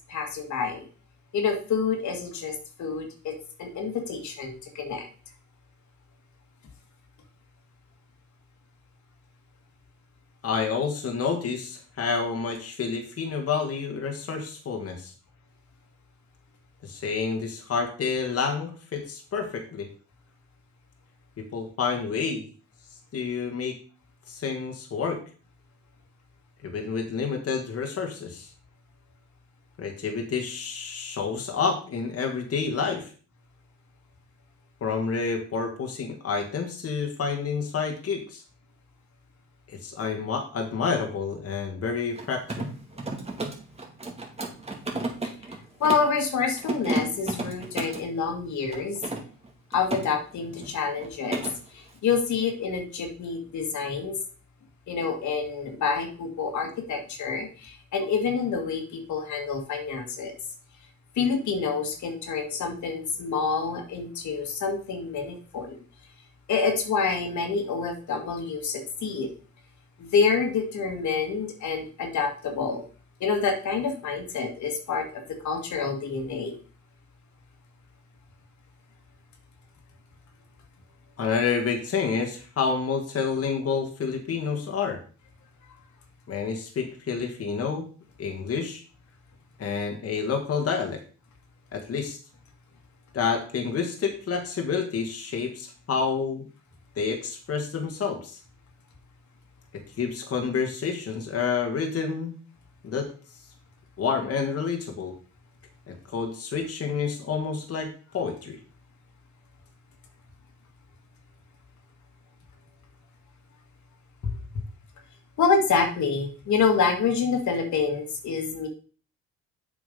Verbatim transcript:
passing by. You know, food isn't just food, it's an invitation to connect. I also notice how much Filipino value resourcefulness. The saying "discarte lang" fits perfectly. People find ways to make things work, even with limited resources. Creativity shows up in everyday life, from repurposing items to finding side gigs. It's admi- admirable and very practical. Well, resourcefulness is rooted in long years of adapting to challenges. You'll see it in a jeepney designs, you know, in Bahay Kubo architecture, and even in the way people handle finances. Filipinos can turn something small into something meaningful. I- It's why many O F W succeed. They're determined and adaptable. You know, that kind of mindset is part of the cultural D N A. Another big thing is how multilingual Filipinos are. Many speak Filipino, English, and a local dialect, at least. That linguistic flexibility shapes how they express themselves. It gives conversations a rhythm that's warm and relatable, and code switching is almost like poetry. Well, exactly. You know, language in the Philippines is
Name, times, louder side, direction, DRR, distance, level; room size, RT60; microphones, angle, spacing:
voice 1, 0.1-0.9 1.3-5.1 45.2-49.0 49.7-54.2 54.9-60.3 61.2-65.8 66.5-69.3 70.0-72.9 73.2-76.6 115.4-118.7, left 5 dB, 70° left, 4 dB, 1.9 m, -27 dB
voice 2, 10.4-15.1 16.8-19.9 21.5-22.5 23.1-23.8 24.3-25.2 26.6-28.5 29.8-33.1 34.8-38.4 39.7-42.7 81.2-85.0 86.3-87.9 88.2-88.8 89.6-91.0 91.7-92.2 93.1-96.5 96.9-98.4 99.7-102.4 102.8-103.1 104.0-105.2 105.9-108.6 114.2-114.3, left 5 dB, 50° left, 3 dB, 1.6 m, -29 dB
Mechanisms, 42.1-46.2 46.6-48.1 48.7-50.1 50.4-50.7 51.0-51.6, right 2 dB, 20° right, 2.1 m, -33 dB
7.4 x 5.1 x 5.2 m, 0.40 s
cardioid pair, 90°, 30 cm